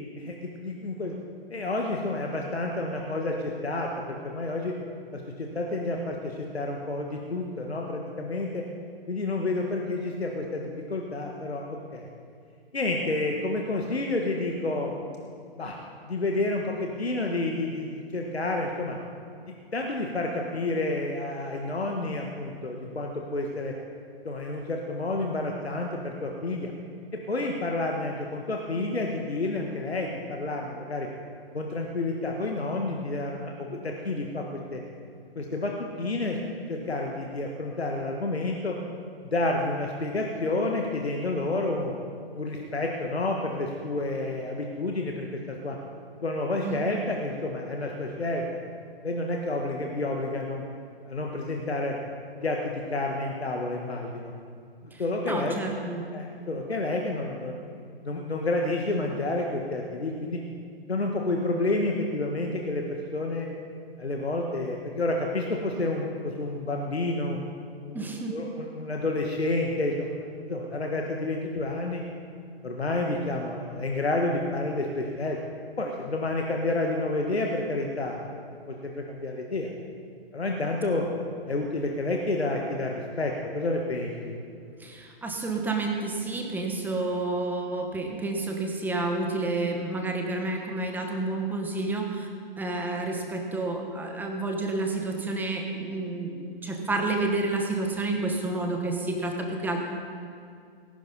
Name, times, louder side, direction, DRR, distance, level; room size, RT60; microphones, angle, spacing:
voice 1, 0.2-1.1 1.5-4.7 5.1-8.6 9.1-12.1 12.7-14.9 15.6-15.7 16.1-19.0 19.7-23.8 24.2-26.7 27.1-31.1 31.5-34.8 35.3-36.4 36.7-38.8 39.2-41.9 42.3-45.8 46.2-48.4 49.0-50.6 51.0-52.0 52.4-54.3 54.8-55.5 56.1-57.6 58.0-60.4 60.9-63.5 64.0-67.4 67.8-70.1 70.5-72.0 72.6-75.4 75.8-79.7 80.3-81.1 81.5-84.4, left 2 dB, 80° left, 1 dB, 1.6 m, -30 dB
voice 2, 54.9-56.1 67.9-68.4 84.8-92.3 92.6-99.8, right 2 dB, 5° right, 2 dB, 1.2 m, -30 dB
19.0 x 11.5 x 4.2 m, 2.3 s
figure-of-eight pair, 125°, 31 cm